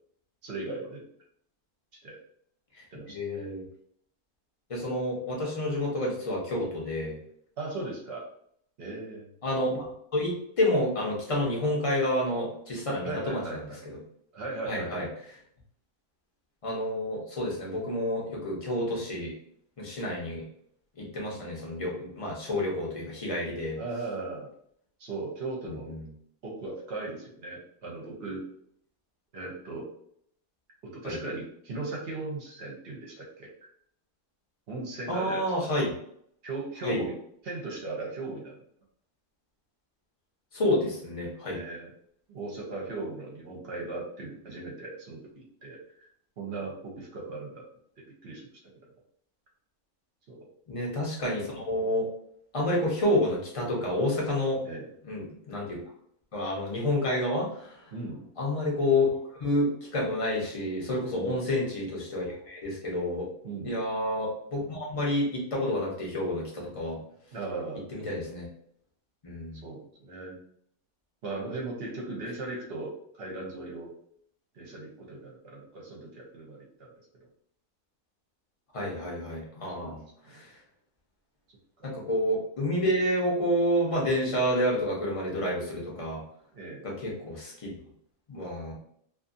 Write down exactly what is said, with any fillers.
それ以外は全部して出ましたね。えーで、その、私の地元が実は京都で、あ、そうですか。えあの、まと言っても、あの、北の日本海側の小さなえはい港町はいはい。なんですけど、はいはいはいはい。はい。あの、そうですね、僕もよく京都市の市内に行ってましたね、その旅、まあ、小旅行というか日帰りで。ああ、そう、京都のうん。奥は深いですよね。あの、僕、えーっと、一昨はい。年くらいに城崎温泉っていうんでしたっけ？温泉あがあるじゃないですあ、か。はい。兵、兵はい。庫、県としてはあれは兵庫になるのかそうですね。はな。い。ね。大阪、兵庫の日本海側っていうのを初めてその時行って、こんな奥深くあるんだと思ってびっくりしましたけども。そね、確かにその、あんまりこう兵庫の北とか大阪の、う。えうん、なんていうか、あの日本海側、うん。あんまりこう行く機会もないし、それこそ温泉地としては有名ですけど、うん。いやー、僕もあんまり行ったことがなくて、兵庫の北とかはああ、行ってみたいですね。うん。そうですね。まあ、あの辺も結局電車で行くと海岸沿いを電車で行くことになるから、僕はその時は車で行ったんですけど。はいはいはい。ああ。そうですね。そっなんかか。こう、海辺をこう、まあ電車であるとか車でドライブするとかええ。が結構好き。まあ、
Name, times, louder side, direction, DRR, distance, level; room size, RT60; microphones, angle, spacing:
voice 1, 0.4-1.0 2.0-2.2 2.9-3.5 7.6-8.3 8.8-9.3 13.0-13.8 14.3-15.1 23.8-24.5 25.0-25.9 26.4-28.5 29.3-29.9 30.8-33.7 34.7-35.7 36.4-37.2 37.4-38.6 40.6-40.7 41.5-41.9 42.3-46.1 46.4-47.6 48.0-48.5 50.3-50.4 54.6-54.9 57.9-58.3 61.1-61.4 63.4-63.8 67.3-67.8 69.6-70.4 71.2-73.9 74.5-76.9 79.7-80.0 80.2-80.5 81.8-81.9 86.5-86.9, right 3 dB, 50° right, -1 dB, 0.8 m, -38 dB
voice 2, 3.1-3.6 4.7-7.1 9.4-13.7 14.7-15.1 16.6-19.3 19.8-20.4 21.0-23.8 25.7-26.0 31.0-31.2 35.1-35.9 36.8-37.0 40.5-41.6 50.7-52.1 52.5-54.6 55.0-55.8 56.3-57.8 58.4-63.3 63.6-67.0 67.9-68.5 69.2-69.6 78.7-80.0 80.3-80.5 81.8-86.2 86.8-87.7 88.3-88.7, left 1 dB, 35° left, -3 dB, 0.6 m, -29 dB
2.5 x 2.5 x 2.5 m, 0.67 s
omnidirectional pair, 1.5 m